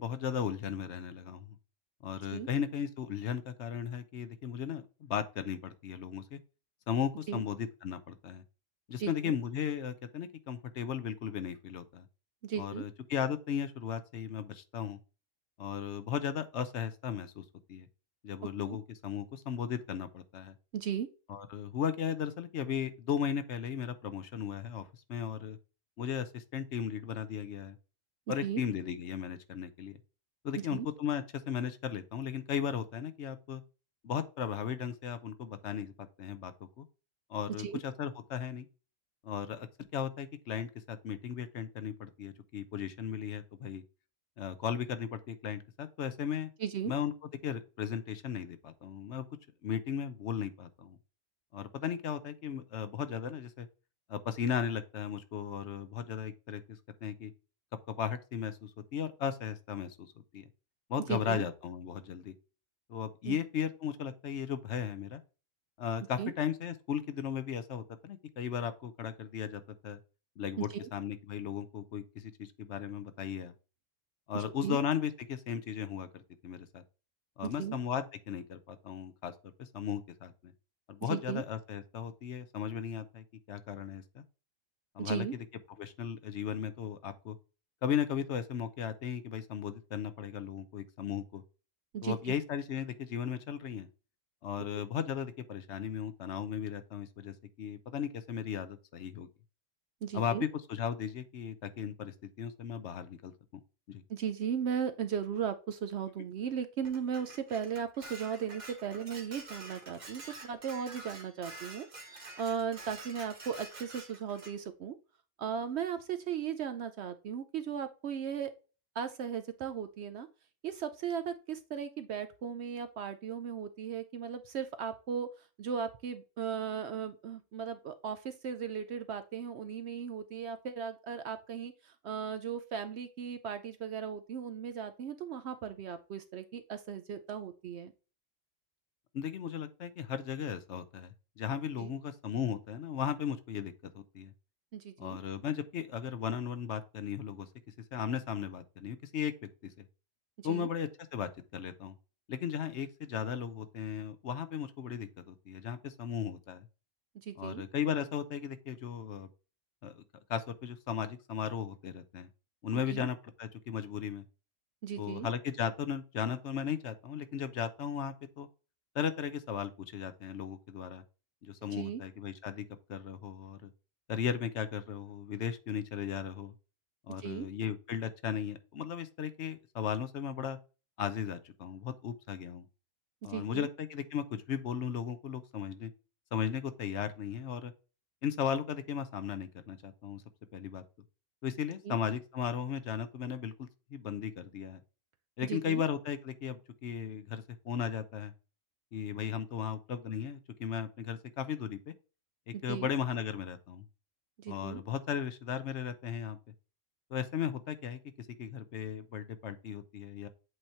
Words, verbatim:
बहुत ज़्यादा उलझन में रहने लगा हूँ। और जी, कहीं न कहीं इस उलझन का कारण है कि देखिए मुझे ना बात करनी पड़ती है लोगों से, समूह को जी, संबोधित करना पड़ता है, जी, जिसमें देखिए जी, मुझे अ, कहते हैं ना कि कंफर्टेबल बिल्कुल भी नहीं फ़ील होता है। जी, जी, और चूँकि आदत नहीं है शुरुआत से ही मैं बचता हूँ और बहुत ज़्यादा असहजता महसूस होती है, जब ओके, लोगों के समूह को संबोधित करना पड़ता है। जी, और हुआ क्या है दरअसल कि अभी दो महीने पहले ही मेरा प्रमोशन हुआ है ऑफ़िस में और मुझे असिस्टेंट टीम लीड बना दिया गया है और एक जी, टीम दे दी गई है मैनेज करने के लिए। तो देखिए जी, उनको तो मैं अच्छे से मैनेज कर लेता हूँ, लेकिन कई बार होता है ना कि आप बहुत प्रभावी ढंग से आप उनको बता नहीं पाते हैं बातों को और जी, कुछ असर होता है नहीं। और अक्सर क्या होता है कि क्लाइंट के साथ मीटिंग भी अटेंड करनी पड़ती है, चूँकि पोज़ीशन मिली है तो भई अ, कॉल भी करनी पड़ती है क्लाइंट के साथ। तो ऐसे में जी, जी, मैं उनको देखिए प्रेज़ेंटेशन नहीं दे पाता हूँ, मैं कुछ मीटिंग में बोल नहीं पाता हूँ। और पता नहीं क्या होता है कि अ, बहुत ज़्यादा ना जैसे अ, पसीना आने लगता है मुझको और बहुत ज़्यादा एक तरीके से कहते हैं कि कँपकँपाहट-सी महसूस होती है और असहजता महसूस होती है। बहुत जी, घबरा जी, जाता हूँ मैं बहुत जल्दी। तो अब ये फ़ियर तो मुझको लगता है ये जो भय है मेरा अ, काफ़ी जी, टाइम से स्कूल के दिनों में भी ऐसा होता था ना कि कई बार आपको खड़ा कर दिया जाता था ब्लैक बोर्ड के जी, सामने कि भाई लोगों को कोई किसी चीज़ के बारे में बताइए आप। और उस जी, दौरान भी देखिए सेम चीज़ें हुआ करती थी मेरे साथ। और मैं जी, संवाद देखिए नहीं कर पाता हूँ ख़ास तौर पे समूह के साथ में और बहुत ज़्यादा जी, असहजता होती है, समझ में नहीं आता है कि क्या कारण है इसका। अब जी, हालाँकि देखिए प्रोफ़ेशनल जीवन में तो आपको कभी न कभी तो ऐसे मौके आते ही कि भाई संबोधित करना पड़ेगा लोगों को, एक समूह को। तो जी, अब जी, यही सारी चीज़ें देखिए जीवन में चल रही हैं और जी, बहुत ज़्यादा देखिए परेशानी में हूँ, तनाव में भी रहता हूँ इस वजह से कि पता नहीं कैसे मेरी आदत सही होगी। जी, अब आप जी। ही कुछ सुझाव दीजिए कि ताकि इन परिस्थितियों से मैं बाहर निकल सकूँ? जी। जी, जी, मैं ज़रूर आपको सुझाव दूँगी, लेकिन मैं उससे पहले आपको सुझाव देने से पहले मैं ये जानना चाहती हूँ, कुछ बातें और भी जानना चाहती हूँ अ, ताकि मैं आपको अच्छे से सुझाव दे सकूँ। अ, मैं आपसे अच्छा ये जानना चाहती हूँ कि जो आपको ये असहजता होती है ना, ये सबसे ज़्यादा किस तरह की बैठकों में या पार्टियों में होती है कि मतलब सिर्फ़ आपको जो आपके अ अ अ, मतलब ऑफ़िस से रिलेटेड बातें हैं, उन्हीं में ही होती है या फिर अगर आप कहीं अ, जो फैमिली की पार्टीज़ वग़ैरह होती हैं, उनमें जाते हैं, तो वहाँ पर भी आपको इस तरह की असहजता होती है? देखिए, मुझे लगता है कि हर जगह ऐसा होता है। जहाँ भी जी। लोगों का समूह होता है ना, वहाँ पे मुझको ये दिक्कत होती है। जी, जी। और मैं जबकि अगर वन ऑन वन बात करनी हो लोगों से, किसी से आमने-सामने बात करनी हो, किसी एक व्यक्ति से, तो मैं जी। बड़े अच्छे से बातचीत कर लेता हूँ। लेकिन जहाँ एक से ज़्यादा लोग होते हैं, वहाँ पे मुझको बड़ी दिक्कत होती है, जहाँ पे समूह होता है। जी, जी। और कई बार ऐसा होता है कि देखिए जो अ अ, ख खास तौर पे जो सामाजिक समारोह होते रहते हैं, उनमें भी जी। जाना पड़ता है चूँकि मजबूरी में। जी, तो जी। हालाँकि जाता न जाना तो मैं नहीं चाहता हूँ, लेकिन जब जाता हूँ वहाँ पे तो तरह-तरह के सवाल पूछे जाते हैं लोगों के द्वारा, जो समूह जी। होता है कि भाई शादी कब कर रहे हो और करियर में क्या कर रहे हो, विदेश क्यों नहीं चले जा रहे हो और जी। ये फ़ील्ड अच्छा नहीं है। तो मतलब इस तरह के सवालों से मैं बड़ा आज़िज़ आ चुका हूँ, बहुत ऊब-सा गया हूँ। जी, और मुझे जी। लगता है कि देखिए मैं कुछ भी बोल लूँ लोगों को लोग समझने समझने को तैयार नहीं हैं और इन सवालों का देखिए मैं सामना नहीं करना चाहता हूँ सबसे पहली बात तो। तो इसीलिए जी। सामाजिक समारोह में जाना तो मैंने बिल्कुल ही बंद ही कर दिया है। जी, लेकिन कई जी। बार होता है कि देखिए अब चूँकि घर से फ़ोन आ जाता है कि भई हम तो वहाँ उपलब्ध नहीं हैं, चूँकि मैं अपने घर से काफ़ी दूरी पे एक जी। बड़े महानगर में रहता हूँ जी, और जी। बहुत सारे रिश्तेदार मेरे रहते हैं यहाँ पे। तो ऐसे में होता क्या है कि किसी के घर पे बर्थडे पार्टी होती है या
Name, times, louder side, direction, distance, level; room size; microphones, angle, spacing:
voice 1, 0.0-1.6 2.0-6.4 6.9-8.4 8.9-12.1 12.6-15.0 15.6-17.4 17.7-17.9 18.2-20.5 21.3-25.6 26.0-27.8 28.3-30.0 30.4-33.6 34.0-36.9 37.3-38.7 39.2-39.7 39.9-43.8 44.4-46.5 46.8-47.1 47.4-49.2 49.6-51.0 51.5-53.7 54.1-56.6 57.0-57.3 57.9-60.5 60.9-62.3 62.9-65.2 65.8-70.0 70.4-73.5 74.3-76.8 77.4-79.3 79.6-80.5 80.9-84.2 84.9-85.4 85.8-87.4 87.8-91.4 92.0-93.9 94.4-99.3 100.1-103.3 103.9-104.0 139.1-144.3 145.0-147.5 147.9-149.3 150.4-151.9 152.3-156.7 157.4-159.3 159.8-160.0 160.3-162.3 162.6-164.2 165.0-168.5 168.9-171.0 171.4-173.7 174.1-176.5 177.1-180.6 181.0-182.7 183.2-185.9 186.3-187.7 188.2-190.2 190.5-190.8 191.4-194.8 195.4-198.3 198.9-201.9 202.5-203.9 204.5-206.4 207.1-210.3, left 8 dB, 65° left, 0.9 m, -36 dB
voice 2, 9.0-9.4 12.4-12.8 18.7-18.8 20.7-21.1 28.4-28.6 30.7-30.9 37.6-37.8 46.6-46.9 61.1-61.4 63.3-63.4 66.2-66.3 70.6-70.9 74.3-74.8 77.4-77.8 81.0-81.4 85.0-85.3 91.9-92.4 100.0-100.4 104.1-115.0 115.4-118.5 119.0-120.3 120.6-125.3 125.6-137.9 141.8-141.9 144.7-145.2 150.4-150.7 157.2-157.6 162.9-163.1 164.8-165.3 171.6-172.0 177.2-177.5 183.2-183.7 191.8-192.0 195.4-195.8 202.7-202.9 204.4-204.8, right 8 dB, 65° right, 0.8 m, -37 dB
Dishes pots and pans, 106.8-114.6, right 2 dB, 40° right, 1.2 m, -48 dB
7.9 x 2.9 x 4.4 m
omnidirectional pair, 1.3 m